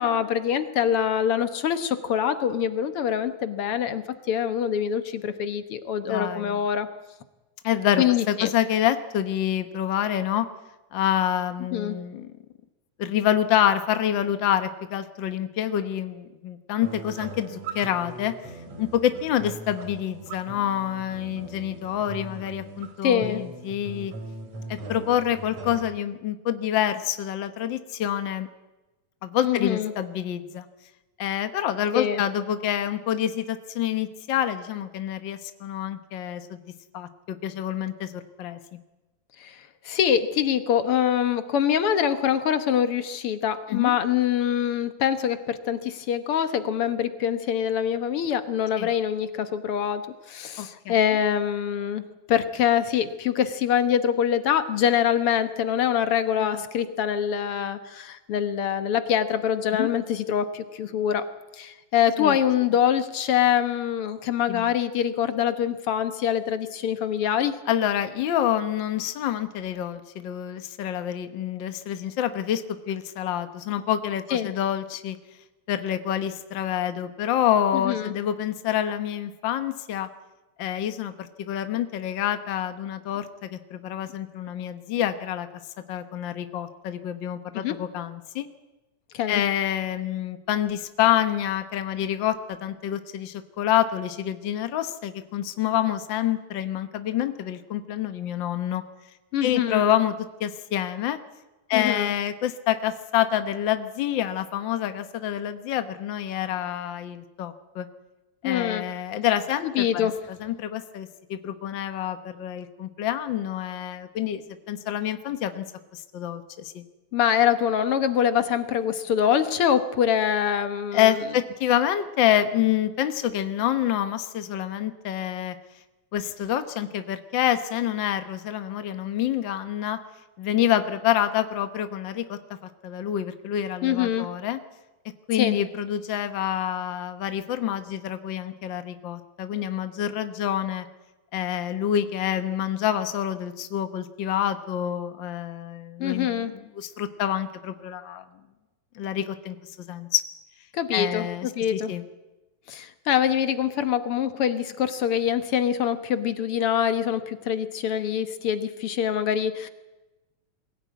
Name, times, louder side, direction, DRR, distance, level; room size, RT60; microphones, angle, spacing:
voice 1, 0.0-6.9 8.0-8.5 11.7-12.0 23.0-23.4 29.4-29.9 31.9-32.2 39.4-61.3 61.5-67.6 74.3-74.5 77.7-78.1 87.5-87.8 89.1-89.4 99.3-99.8 101.7-102.1 108.4-108.8 109.6-110.2 117.1-121.2 133.8-134.3 135.3-135.6 146.0-146.5 150.7-151.9 152.7-159.7, left 9 dB, 55° left, 10 dB, 1.7 m, -24 dB
voice 2, 6.1-6.6 7.6-10.5 10.9-12.3 13.0-18.3 18.8-24.1 24.7-28.5 29.2-30.7 31.2-36.6 36.9-38.8 43.7-43.9 48.8-48.9 50.6-50.9 56.4-56.6 59.7-59.9 62.2-62.3 64.5-64.7 67.7-75.2 75.7-80.1 80.6-85.5 85.9-88.5 89.3-98.8 99.4-100.1 100.4-101.2 101.7-107.9 108.4-114.4 114.7-115.6 115.9-116.8 120.9-125.6 126.1-130.0 130.4-134.6 135.3-140.9 141.3-148.2 148.9-150.2 150.9-152.0, left 11 dB, 80° left, 10 dB, 1.0 m, -27 dB
sound 1, 16.8-25.8, right 3 dB, 60° right, 4.9 m, -40 dB
22.5 x 16.5 x 9.3 m, 1.1 s
omnidirectional pair, 3.6 m